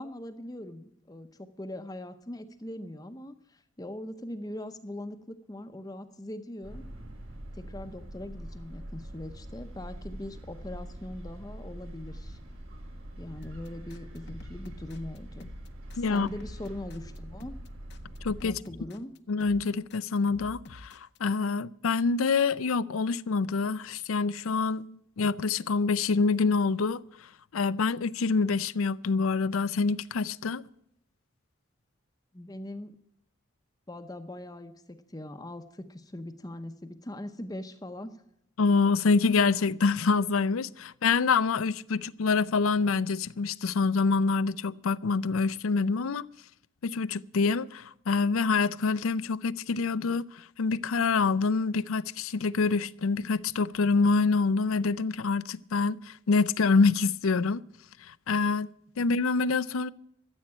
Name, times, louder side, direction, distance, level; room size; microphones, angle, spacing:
voice 1, 0.0-6.8 7.5-12.4 13.2-15.5 15.9-17.5 18.4-19.1 32.3-32.9 33.9-38.2, left 1 dB, 20° left, 0.7 m, -41 dB
sound 1, 6.6-18.4, right 1 dB, 80° right, 3.6 m, -43 dB
sound 2, 13.4-21.2, left 2 dB, 55° left, 0.7 m, -48 dB
voice 2, 16.0-16.3 18.2-18.6 19.3-30.6 38.6-46.3 46.8-57.6 58.0-59.9, left 4 dB, 85° left, 0.5 m, -26 dB
14.0 x 8.1 x 8.6 m
head